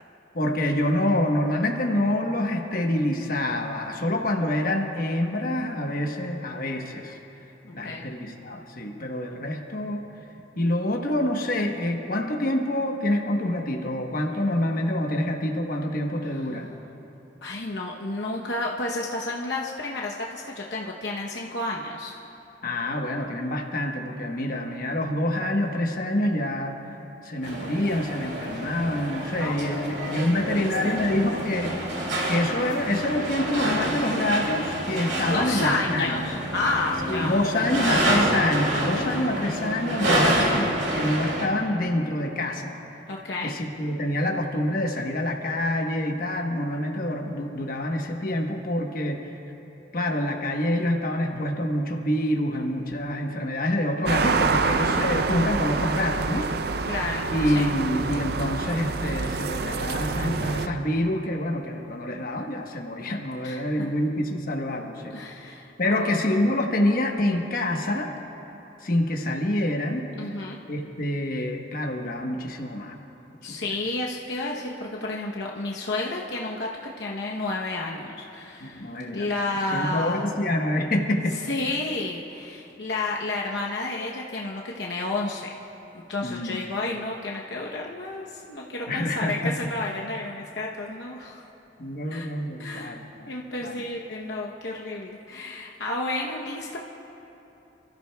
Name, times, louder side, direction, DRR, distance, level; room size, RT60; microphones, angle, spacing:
voice 1, 0.3-7.1 7.7-10.0 10.4-16.7 22.6-26.8 27.2-31.7 32.3-36.2 37.1-42.7 43.4-49.2 49.9-56.5 57.3-65.1 65.8-68.1 68.8-70.1 70.7-72.9 73.5-73.6 78.6-79.3 79.7-81.3 86.2-86.6 88.9-89.7 91.8-93.0 93.2-93.3 93.6-93.7, left 1 dB, 50° left, 2 dB, 1.1 m, -26 dB
voice 2, 7.6-8.1 16.2-16.5 17.4-22.2 29.4-31.0 35.2-37.6 43.1-43.6 56.9-57.7 63.4-63.9 65.1-66.3 70.2-70.6 73.4-80.3 81.3-85.5 85.9-91.5 92.0-92.3 92.6-92.9 93.3-96.8, left 2 dB, 70° left, -3 dB, 0.9 m, -31 dB
sound 1, 27.4-41.5, right 1 dB, 85° right, 2.2 m, -28 dB
Street Side, 54.1-60.7, right 4 dB, 60° right, 0.5 m, -26 dB
27.5 x 13.5 x 2.3 m, 3.0 s
head